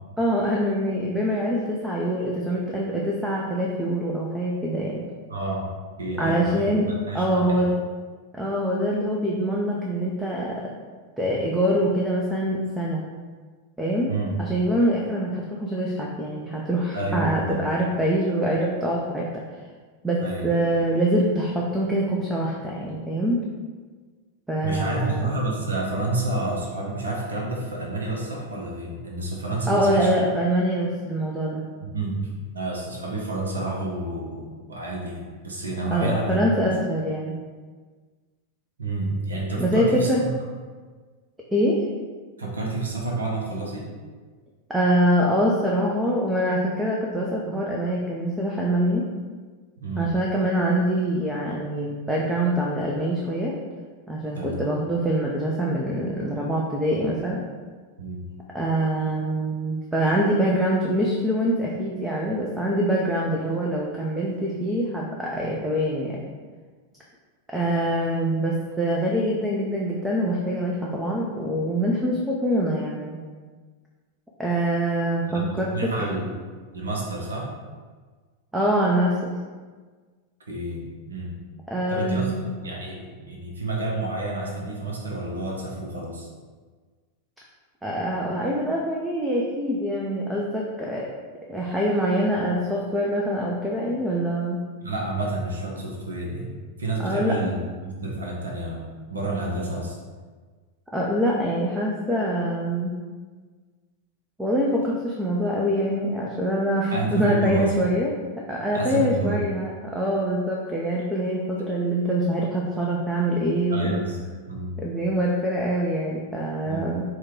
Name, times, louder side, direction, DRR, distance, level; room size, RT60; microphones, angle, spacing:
voice 1, 0.2-5.0 6.2-6.9 7.1-7.7 8.3-10.5 11.2-13.0 13.8-14.1 14.4-19.4 20.0-23.4 24.5-25.3 29.7-31.6 35.9-37.3 39.6-40.2 41.5-41.8 44.7-49.0 50.0-53.5 54.1-57.5 58.5-66.2 67.5-73.2 74.4-75.7 78.5-79.3 81.7-82.3 87.8-91.1 91.5-94.6 97.0-97.3 100.9-102.9 104.4-108.1 108.5-113.9 114.8-117.0, equal, 5° right, -3 dB, 0.5 m, -24 dB
voice 2, 5.3-5.7 6.0-6.7 7.1-7.7 14.1-14.3 16.9-17.6 20.2-20.5 24.6-30.1 31.8-36.4 38.8-40.3 42.4-43.9 49.8-50.1 54.3-54.6 58.0-58.3 75.2-76.4 76.7-77.5 80.5-81.3 81.9-86.3 94.8-100.0 106.9-107.7 108.7-109.4 113.7-114.8 116.6-116.9, right 2 dB, 75° right, -2 dB, 0.7 m, -29 dB
4.6 x 2.3 x 3.7 m, 1.5 s
figure-of-eight pair, 90°, 0 cm